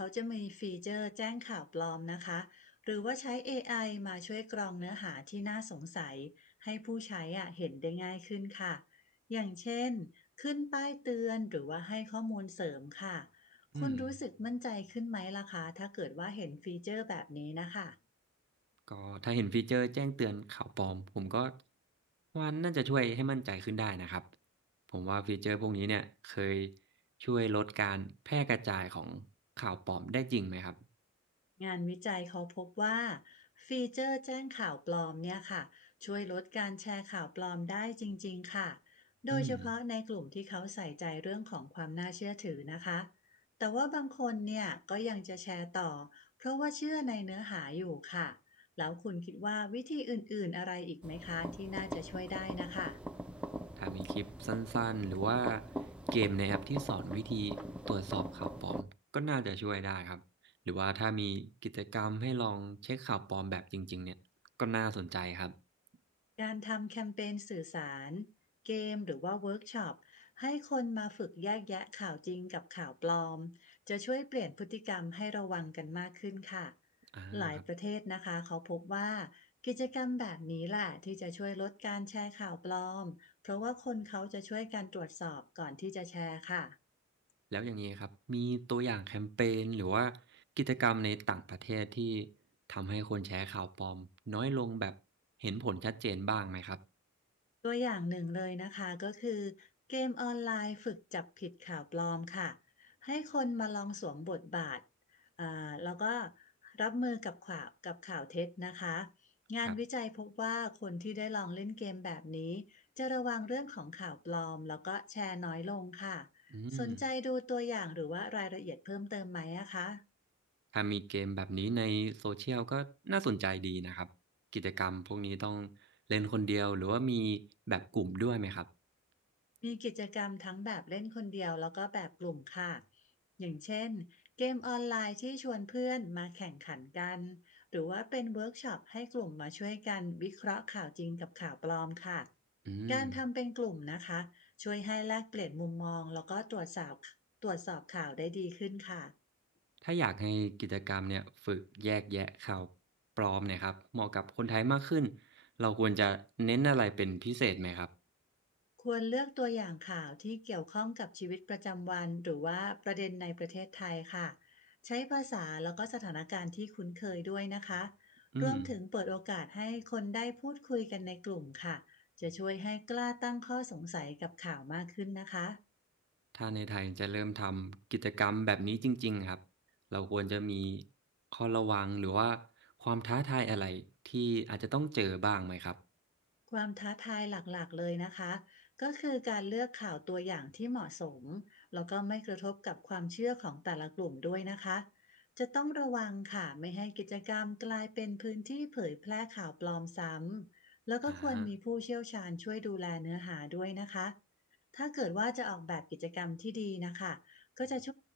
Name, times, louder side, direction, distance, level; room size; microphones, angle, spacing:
voice 1, 0.0-8.8 9.3-10.1 10.4-13.3 13.7-18.0 31.6-43.1 43.6-53.0 66.4-68.3 68.6-76.7 77.3-86.8 97.6-104.8 105.4-109.1 109.5-120.0 129.6-132.8 133.4-134.1 134.4-142.3 142.9-147.1 147.4-149.1 158.8-175.6 186.5-204.2 204.7-207.9, left 3 dB, 35° left, 0.6 m, -38 dB
voice 2, 13.7-14.1 18.9-21.6 22.3-24.3 24.9-26.7 27.2-29.3 29.6-30.7 39.3-39.7 53.8-55.7 56.1-57.6 57.9-58.9 59.1-60.2 60.7-64.1 64.6-65.5 77.1-77.5 87.5-90.2 90.6-92.3 92.7-94.9 95.4-96.8 109.6-109.7 116.5-117.0 120.7-124.1 124.5-125.7 126.1-128.7 142.7-143.1 149.8-152.7 153.2-155.1 155.6-157.9 168.3-168.7 176.3-179.4 179.9-180.8 181.3-182.5 182.8-185.8 201.1-201.5, right 4 dB, 50° right, 0.6 m, -34 dB
sound 1, 51.0-58.8, equal, 5° right, 0.6 m, -42 dB
16.0 x 7.0 x 3.6 m
head